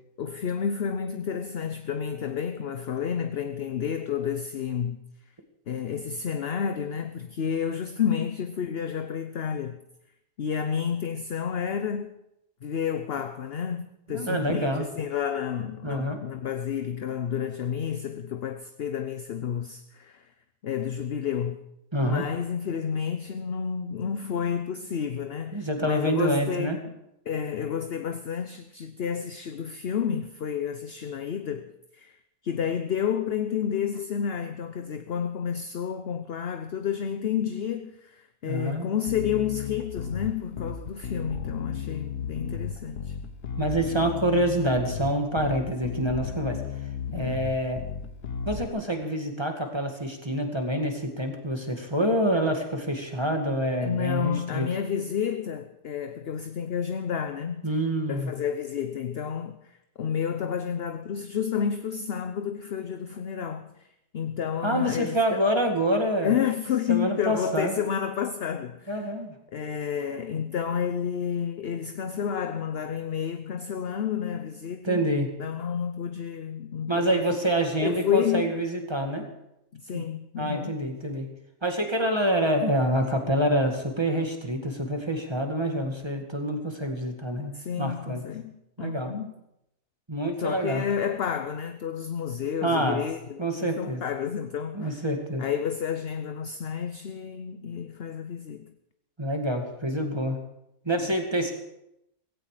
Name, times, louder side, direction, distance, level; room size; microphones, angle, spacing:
voice 1, 0.2-5.0 5.7-9.8 10.4-12.1 12.6-20.3 20.6-21.6 22.0-26.9 27.3-32.1 32.4-43.2 47.1-47.4 53.8-57.7 58.1-63.9 64.1-65.4 66.2-69.0 69.5-75.1 75.4-77.2 77.8-78.5 79.7-80.8 87.5-89.3 90.4-95.0 95.4-98.7, left 8 dB, 50° left, 0.8 m, -30 dB
voice 2, 14.1-14.9 15.8-16.2 21.9-22.2 25.5-26.8 38.5-38.9 43.6-46.6 47.1-47.8 48.5-54.7 57.6-58.3 64.6-66.4 66.9-67.8 68.9-69.4 74.8-75.3 76.9-79.3 79.9-80.0 80.4-81.3 81.6-88.2 88.8-89.1 90.1-90.8 92.6-93.0 93.4-94.0 94.7-95.4 99.2-100.4 100.9-101.5, right 1 dB, 15° right, 2.0 m, -27 dB
Bass guitar, 39.1-48.7, left 6 dB, 85° left, 1.7 m, -34 dB
17.0 x 16.5 x 5.0 m
omnidirectional pair, 1.6 m